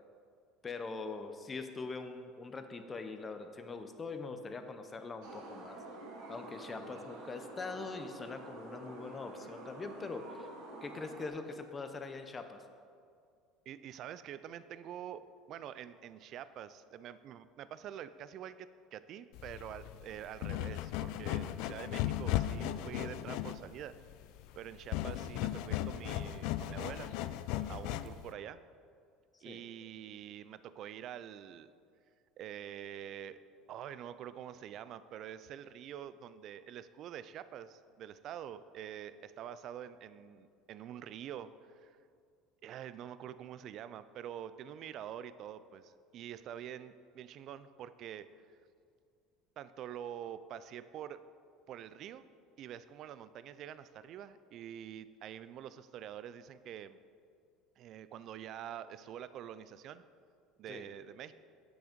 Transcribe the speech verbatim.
Pero sí estuve un, un ratito ahí, la verdad sí me gustó y me gustaría conocerla un poco más. Aunque Chiapas nunca he estado y suena como una muy buena opción también, pero ¿qué crees que es lo que se puede hacer allá en Chiapas? Y, y sabes que yo también tengo, bueno, en, en Chiapas, eh, me, me- me pasa lo- casi igual que, que a ti, pero al, eh, al revés, porque en Ciudad de México sí fui de entrada por salida, pero en Chiapas sí me tocó ir con mi, con mi abuela a un tour por allá Sí. y me tocó ir al, eh, ay, no me acuerdo cómo se llama, pero es el río donde el escudo de Chiapas, del estado, eh, está basado en, en, en un río. Ay, no me acuerdo cómo se llama, pero tiene un mirador y todo, pues. Y está bien, bien chingón porque tanto lo paseé por, por el río y ves cómo las montañas llegan hasta arriba y ahí mismo los historiadores dicen que eh, cuando ya estuvo la colonización de, de Sí. México,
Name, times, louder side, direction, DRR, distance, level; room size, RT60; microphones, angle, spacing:
voice 1, 0.6-5.8 6.3-10.5 10.8-12.6 29.3-29.6 60.7-60.8, left 4 dB, 20° left, 8 dB, 0.6 m, -43 dB
sound 1, 5.2-11.3, right 2 dB, 75° right, 1.6 m, -49 dB
voice 2, 6.7-7.1 13.7-15.2 15.5-23.9 24.6-27.1 27.7-28.6 29.4-31.7 32.4-33.4 33.7-42.0 42.6-48.3 49.6-51.2 51.7-52.2 52.6-57.0 57.8-60.0 60.6-61.3, right 10 dB, 50° right, 14 dB, 0.3 m, -46 dB
sound 2, 19.3-28.3, left 13 dB, 70° left, 0.3 m, -37 dB
7.8 x 6.2 x 5.1 m, 2.3 s
cardioid pair, 130°, 0 cm